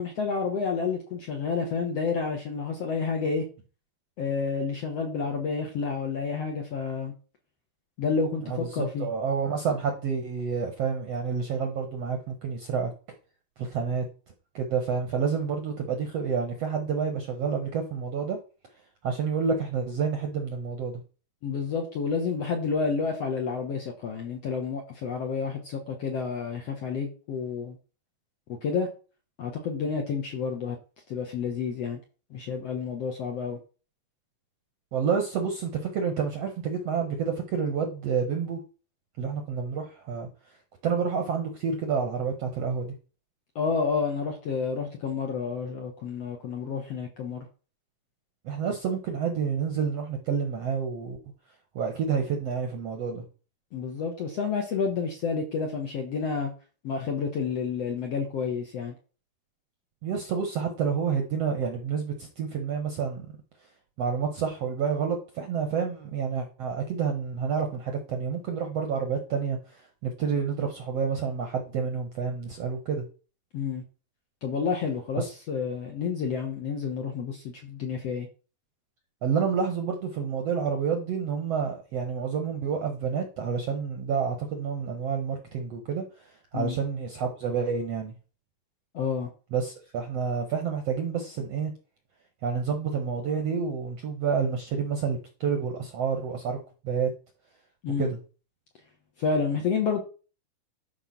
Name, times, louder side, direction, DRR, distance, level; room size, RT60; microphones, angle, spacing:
voice 1, 0.0-3.4 4.2-7.1 8.0-9.1 21.4-27.8 28.5-28.9 29.4-30.8 31.1-32.0 32.3-33.6 43.6-47.5 53.7-56.5 56.8-58.9 73.5-73.8 74.4-78.3 86.5-86.8 88.9-89.3 97.8-98.1 99.2-100.0, left 5 dB, 60° left, 3 dB, 1.7 m, -30 dB
voice 2, 8.4-12.9 13.6-14.1 14.5-18.4 19.0-21.0 34.9-38.6 39.2-40.3 40.8-42.9 48.5-51.2 51.8-53.2 60.0-63.3 64.0-73.0 75.2-75.3 79.2-88.1 89.5-91.7 92.4-96.6 96.8-97.1 98.0-98.2, right 6 dB, 60° right, 4 dB, 1.7 m, -29 dB
11.5 x 4.9 x 5.9 m, 0.36 s
omnidirectional pair, 4.4 m